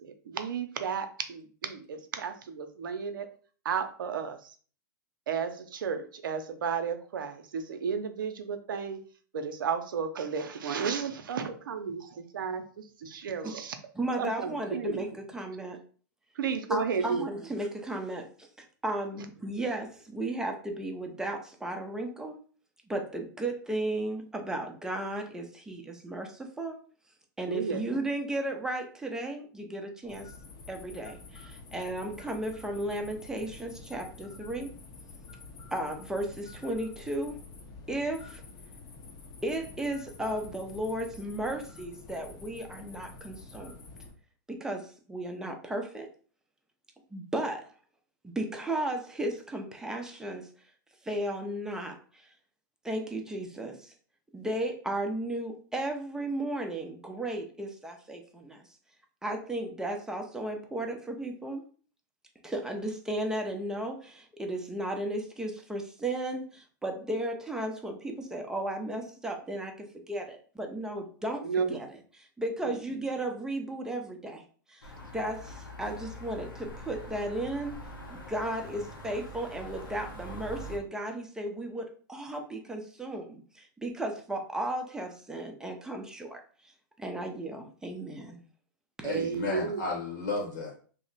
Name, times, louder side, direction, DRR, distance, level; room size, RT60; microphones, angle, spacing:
voice 1, 0.0-3.3 3.6-4.5 5.3-9.0 9.3-13.8 14.2-15.0 16.4-17.3 27.5-27.8 71.4-71.8 72.6-72.8 89.0-89.8, right 6 dB, 75° right, 8 dB, 0.5 m, -33 dB
voice 2, 14.0-15.8 16.7-18.5 18.8-22.4 22.9-26.8 27.4-30.3 30.7-34.7 35.7-37.4 37.9-38.4 39.4-43.7 44.5-46.1 47.1-47.6 48.2-50.5 51.0-52.2 52.8-53.9 54.3-58.6 59.2-61.6 62.4-71.4 71.7-71.9 72.2-74.4 74.7-74.9 75.1-77.8 78.1-86.4 87.0-88.5, right 1 dB, 5° right, 3 dB, 0.6 m, -35 dB
sound 1, 30.1-44.1, left 3 dB, 35° left, 0.7 m, -48 dB
sound 2, 74.8-80.8, equal, 85° left, 0.8 m, -44 dB
voice 3, 89.0-90.8, left 3 dB, 70° left, 0 dB, 1.0 m, -33 dB
2.8 x 2.0 x 4.0 m, 0.42 s
hypercardioid pair, 115°, 11 cm